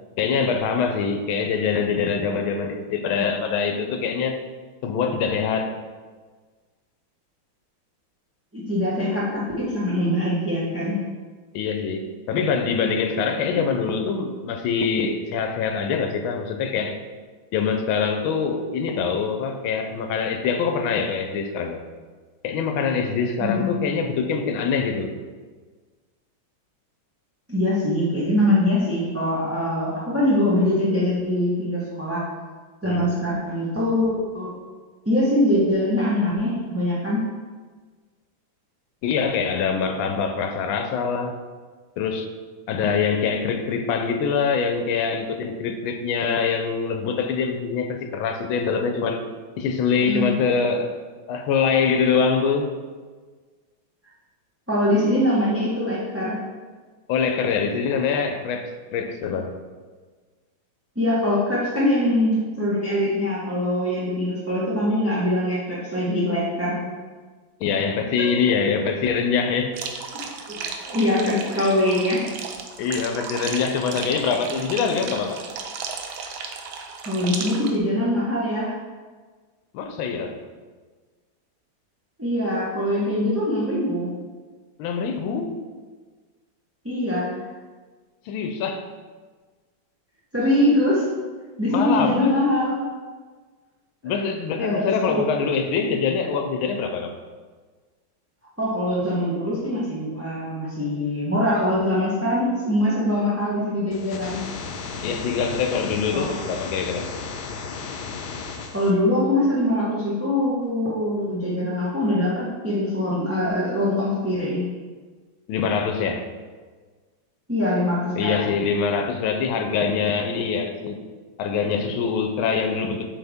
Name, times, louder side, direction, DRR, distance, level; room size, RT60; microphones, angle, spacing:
voice 1, 0.2-4.4 4.8-5.8 11.5-17.0 17.5-21.8 22.4-25.1 32.8-33.1 39.0-41.4 42.0-42.3 42.7-49.2 49.6-51.0 51.3-52.7 57.1-59.5 67.6-69.8 72.8-75.4 79.7-80.4 84.8-85.6 88.3-88.9 91.7-92.3 94.0-97.2 105.0-107.1 115.5-116.3 118.2-121.0 121.4-123.1, left 6 dB, 85° left, 6 dB, 1.4 m, -24 dB
voice 2, 8.5-11.0 23.4-23.7 27.5-32.2 32.8-34.5 35.0-37.2 50.0-50.4 54.7-56.4 60.9-66.8 70.1-72.2 77.0-78.7 82.2-84.1 86.8-87.3 90.3-91.0 91.6-92.8 94.6-95.3 98.6-104.4 106.1-106.3 108.7-114.6 117.5-118.4, left 1 dB, 10° right, -8 dB, 0.7 m, -23 dB
sound 1, 69.7-77.8, right 5 dB, 85° right, 1.4 m, -34 dB
sound 2, 103.9-108.9, left 4 dB, 70° left, 1.1 m, -34 dB
7.7 x 4.2 x 3.5 m, 1.4 s
omnidirectional pair, 2.2 m